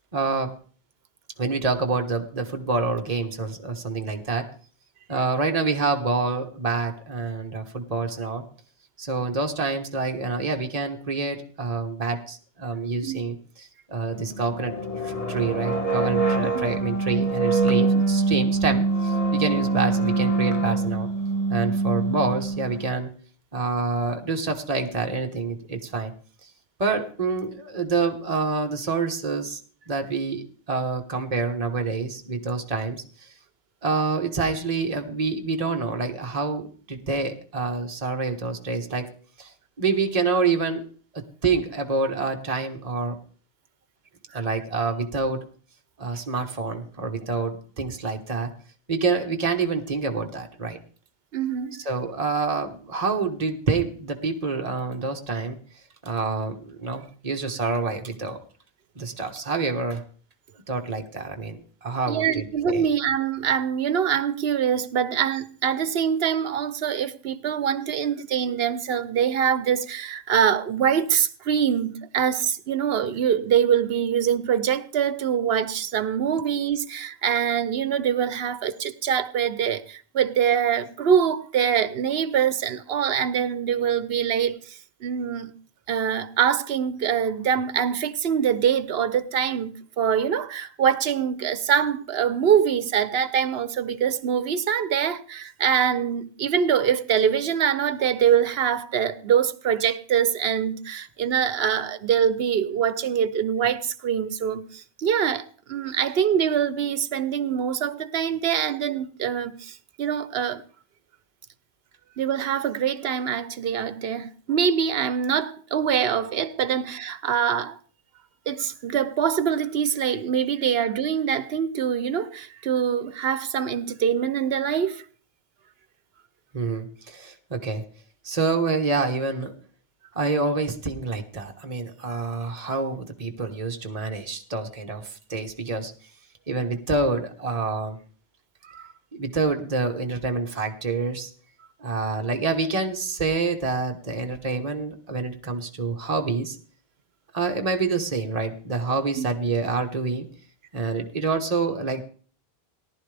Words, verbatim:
Uh, when we talk about the, the football or games or, or something like that, uh, right now we have ball, bat, and uh, footballs and all. So in those times, like uh, yeah, we can create um, bats um, using uh, this coconut tr- tree, right? Coconut tr- tree, I mean tree, and its leaves, its stem, stem. We can use bats. We can create bats and all. And for balls, yeah, we can uh, do stuffs like that. Anything, it, it's fine. But mm, the uh, the sources that we uh, compare nowadays with those times, uh, it's actually uh, we we don't know like how did they uh, survive those days. Like we we cannot even uh, think about a time or uh, like uh, without a smartphone or without things like that. We can we can't even think about that, right? Mm-hmm. So, uh, how did they, the people uh, those time, uh, you know, used to survive with the the stuffs? Have you ever thought like that? I mean, how Yeah, did even me, they? I'm, I'm, you know, I'm curious, but and at the same time, also, if people want to entertain themselves, they have this uh, white screen, as you know, you they will be using projector to watch some movies, and you know, they will have a chit chat with their with their group, their neighbors, and all, and then they will be like. Mm, uh, asking uh, them and fixing the date or the time for you know watching uh, some uh, movies at that time also, because movies are there, and even though if television are not there, they will have the those projectors, and you know uh, they'll be watching it in white screen. So yeah, mm, I think they will be spending most of the time there, and then uh, you know uh, they will have a great time actually out there. Maybe I'm not aware of it, but then uh, it's the possibilities, like maybe they are doing that thing to you know to have some entertainment in their life. Hmm. Okay. So uh, yeah, even I always think like that. I mean, uh, how the people used to manage those kind of days because even without uh, without the entertainment factors, uh, like yeah, we can say that the entertainment when it comes to hobbies, uh, it might be the same, right? The hobbies that we are doing, and it, it also like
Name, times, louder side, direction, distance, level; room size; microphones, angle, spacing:
voice 1, 0.1-0.5 1.4-4.5 5.1-8.4 9.0-21.1 21.5-23.1 23.5-26.1 26.4-26.5 26.8-29.6 29.9-33.3 33.8-39.1 39.4-40.8 41.1-43.2 44.3-45.4 46.0-48.5 48.9-50.8 51.8-55.6 56.0-58.4 58.9-60.0 60.7-62.9 126.5-127.8 128.2-129.5 130.1-135.9 136.5-138.0 139.1-141.3 141.8-146.6 147.3-150.3 150.7-152.0, right 4 dB, 40° right, 1.4 m, -27 dB
sound 1, 14.1-22.9, right 3 dB, 35° left, 1.7 m, -24 dB
voice 2, 51.3-51.8 62.1-85.5 85.9-110.6 112.2-117.8 118.5-125.0 132.1-132.2 138.6-138.9 149.2-149.3, right 8 dB, 75° right, 1.0 m, -24 dB
18.5 x 11.5 x 3.4 m
omnidirectional pair, 1.0 m